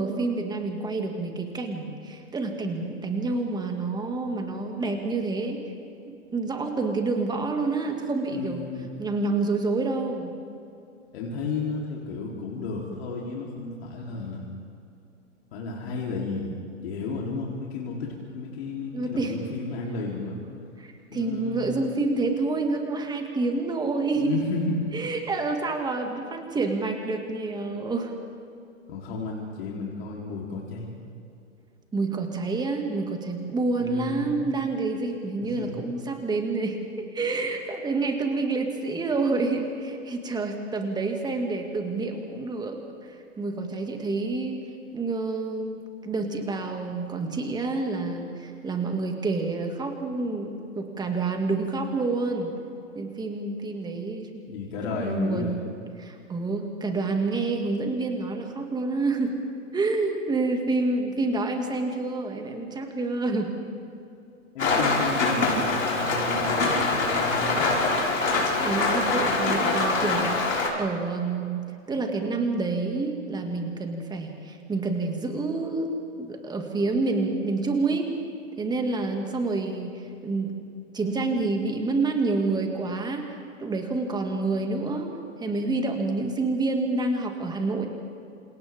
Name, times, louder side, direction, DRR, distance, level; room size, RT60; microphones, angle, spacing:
voice 1, 0.0-5.6 6.1-8.7 9.0-10.3 18.9-19.3 20.8-24.5 24.9-28.1 31.9-36.8 37.1-42.8 43.1-44.6 44.9-52.5 52.9-54.4 55.0-55.6 56.0-59.4 59.7-63.6 68.4-70.4 70.8-75.9 76.2-78.1 78.6-79.9 80.2-80.5 80.9-83.3 83.6-85.1 85.4-87.9, right 3 dB, 10° right, 3 dB, 2.2 m, -28 dB
voice 2, 8.3-8.9 11.1-14.4 15.5-16.5 16.8-20.4 21.1-21.8 24.2-24.9 28.9-30.9 33.8-34.4 35.4-35.8 54.5-55.6 64.5-67.7, left 3 dB, 50° left, -3 dB, 3.8 m, -32 dB
Rain, 64.6-70.7, left 3 dB, 85° left, 5.6 m, -24 dB
28.5 x 27.5 x 3.7 m, 2.7 s
hypercardioid pair, 125°, 39 cm